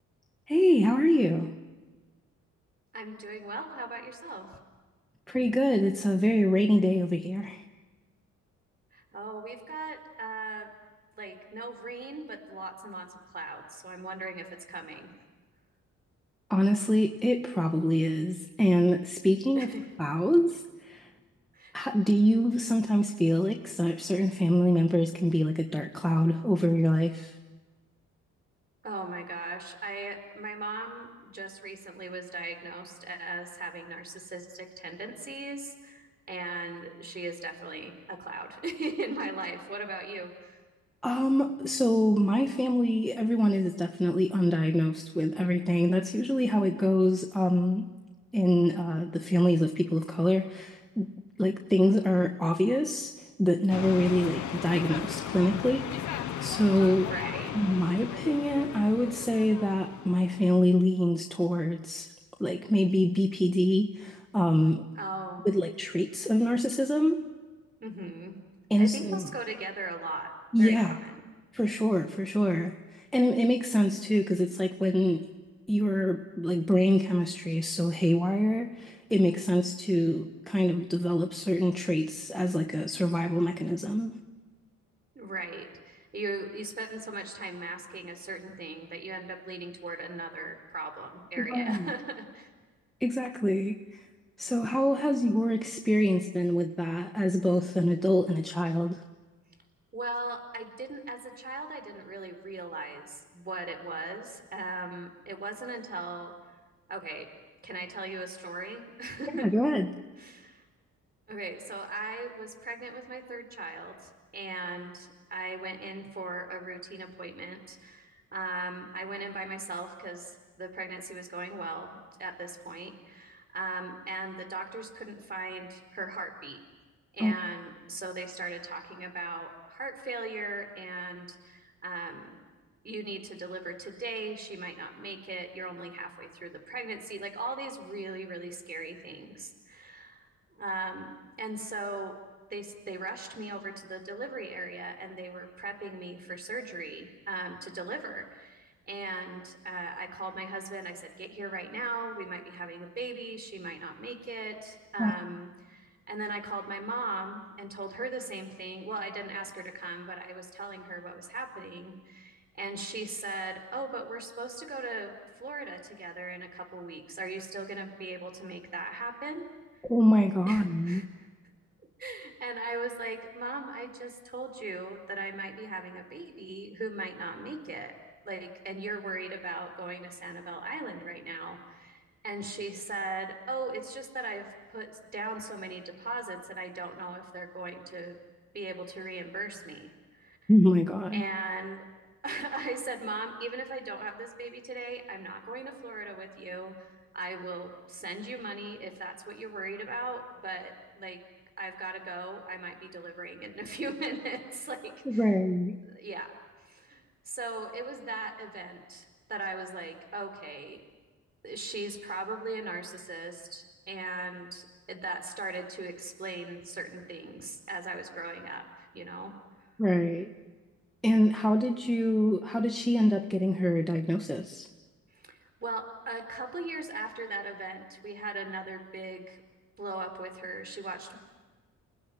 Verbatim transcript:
Hey, how are you? I'm doing well. How about yourself? Pretty good. It's a very rainy day over here. Oh, we've got uh like no rain, but lots and lots of clouds. So I'm wondering if it's coming. Honestly, it probably is. And speaking of clouds, how, do you sometimes feel like cer- certain family members can be like a dark cloud over your life? Oh my gosh. I my mom just recently was diagnosed as having narcissistic tendencies, and she is definitely a cloud in my life. What about you? Um, so my family, everyone is definitely undiagnosed with everything. That's usually how it goes, um, in uh, the families of people of color. Like things are obvious, but never really like diagnosed clinically. So, Right. my opinion, I would say that my family leans towards like maybe B P D, um, Oh, with like traits of narcissism. hmm. And I think those so, go together a lot. Very yeah, common. for sure, for sure. And it, it makes sense too, because it's like when your like brain chemistry is so haywire, it makes sense to kind of develop certain traits as like a survival mechanism. Right. You you spend so much time masking a certain thing that you end up leaning toward another problem area. Right. Exactly. So, how has your experience been with that as both an adult and a child? Well, I didn't, as a child, I didn't really realize what it was. Um, it wasn't until, okay, can I tell you a story? Yeah, go ahead. Okay, so I was pregnant with my third child and I went in for a routine appointment. Um, I went in by myself because the pregnancy was going well at this point. Um, and the doctors couldn't find her heartbeat. Oh, And so they started talking about heart failure and um, you need to deliver today. She might not make it. You're only halfway through the pregnancy. Like all these really, really scary things. Um, and so they they rushed me over to the delivery area and they were prepping me for surgery um, to deliver. And uh, I called my husband. I said, "Get here right now. We might be having a baby. She might not make it." wow. Um, and then I called my mom and told her the same thing. Well, I didn't ask her to come, but I was telling her what was happening. And she said, "Oh, but we're supposed to go to Florida together in a couple weeks. Are you still going to be able to make that happen?" Oh my God. And I was like, Mom, I just told you that I might be having a baby who might not make it. Like, and you're worried about going to Sanibel Island right now. And she said, Oh, it's just that I've put down so many deposits and I don't know if they're going to be able to reimburse me. Oh my God. And I said, Mom, even if I don't have this baby today, I'm not going to Florida with you. I will send you money if that's what you're worried about, but like, I've got to go. I might be delivering in a few minutes. Like, Right. yeah. So it was that event that I was like, okay, she's probably a narcissist. And that started to explain certain things as I was growing up, you know? Right. And how did you, how did she end up getting her diagnosis? Well, a couple years after that event, we had another big blow up with her. She watched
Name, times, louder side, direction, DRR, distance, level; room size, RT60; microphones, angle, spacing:
voice 1, 0.5-1.5 5.3-7.6 16.5-19.7 20.0-21.1 21.7-27.4 41.0-47.9 48.3-51.1 51.4-53.1 53.4-57.1 57.5-62.1 62.4-64.9 65.4-67.3 68.7-69.3 70.5-71.0 71.5-75.3 75.7-84.2 91.4-91.9 93.0-94.0 94.4-99.0 109.3-109.9 127.2-127.3 155.0-155.1 169.9-171.1 190.5-191.2 205.0-205.8 219.8-220.3 221.0-224.7, equal, ahead, 2 dB, 1.5 m, -26 dB
voice 2, 2.9-4.5 8.9-10.7 11.1-15.1 19.5-19.9 21.5-21.7 28.8-40.6 51.8-52.3 57.0-57.5 64.9-65.5 67.8-68.3 68.8-71.2 79.2-79.7 85.1-92.5 94.5-94.6 99.9-106.3 106.9-107.3 107.6-109.5 110.2-110.6 111.3-120.3 120.6-126.6 127.1-132.3 132.8-140.3 140.6-141.1 141.4-142.1 142.5-165.1 165.4-169.5 170.5-171.1 172.0-177.9 178.2-188.2 188.5-190.5 191.1-191.8 192.2-201.2 201.6-204.8 205.1-205.2 205.8-206.3 206.6-210.8 211.4-219.3 219.6-219.7 225.2-229.4 229.8-231.2, right 2 dB, 30° right, 8 dB, 4.7 m, -38 dB
sound 1, 53.7-60.7, left 11 dB, 70° left, 1.2 m, -36 dB
29.5 x 20.0 x 9.5 m, 1.3 s
cardioid pair, 90°, 30 cm